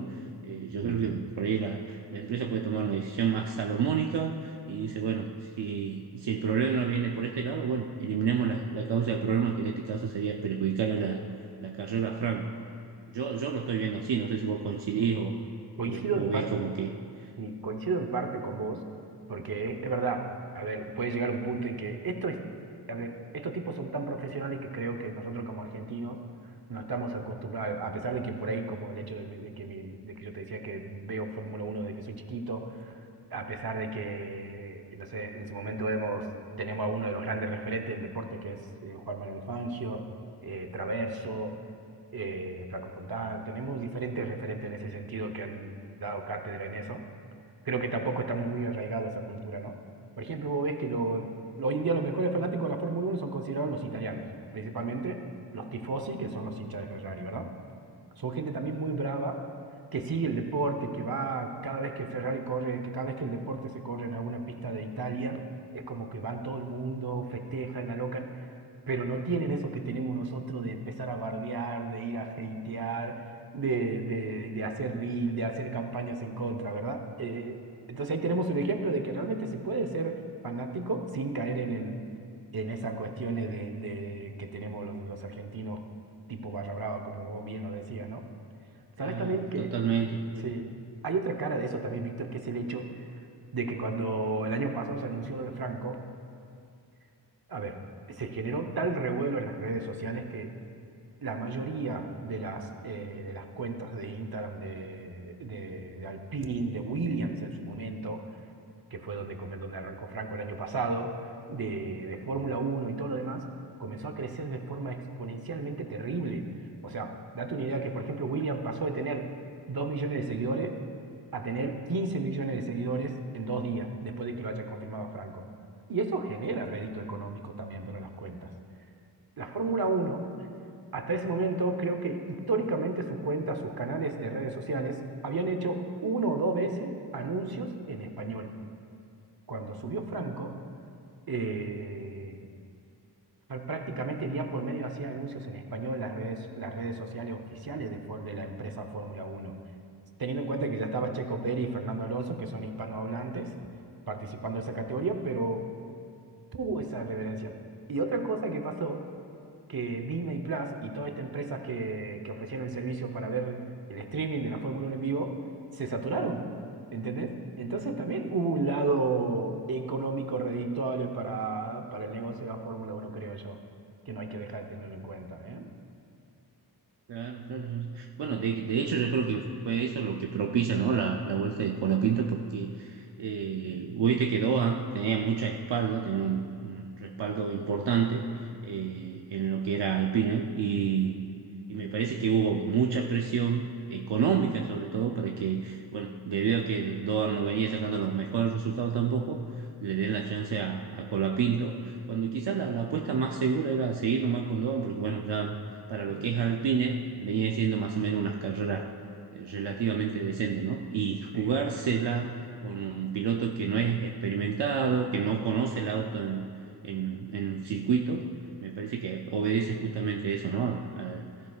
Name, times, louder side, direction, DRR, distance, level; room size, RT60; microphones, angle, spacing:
voice 1, 0.0-11.2 11.6-12.5 13.1-15.3 15.8-16.9 17.2-17.3 89.0-90.5 177.1-191.2 191.7-205.6 205.9-208.9 209.3-212.3 212.6-216.5 216.8-218.3 218.6-221.2, right 7 dB, 80° right, 2 dB, 0.6 m, -29 dB
voice 2, 0.7-1.2 15.8-16.5 17.4-18.8 19.3-20.3 20.5-22.5 22.9-26.2 26.7-32.9 33.3-36.3 36.6-40.0 40.4-41.6 42.1-45.7 46.0-47.0 47.6-49.8 50.2-51.3 51.6-54.3 54.5-55.2 55.5-57.5 58.2-59.4 59.9-65.4 65.7-68.4 68.9-73.2 73.5-77.6 77.9-82.0 82.5-85.8 86.3-88.2 89.0-89.7 90.4-90.7 91.0-93.0 93.5-96.0 97.5-97.8 98.1-100.5 101.2-108.2 108.9-111.1 111.5-113.5 113.8-116.4 116.8-119.3 119.7-120.8 121.3-125.5 125.9-128.5 129.4-130.3 130.9-138.5 139.5-140.5 141.3-142.5 143.5-149.5 150.2-153.5 154.1-155.6 156.5-157.5 157.9-159.0 159.7-163.6 163.9-165.4 165.7-166.5 166.9-173.6 174.1-175.7 206.1-206.4 211.3-211.5, right 3 dB, 60° right, 5 dB, 0.9 m, -33 dB
15.0 x 14.0 x 2.4 m, 2.4 s
wide cardioid pair, 85°, 41 cm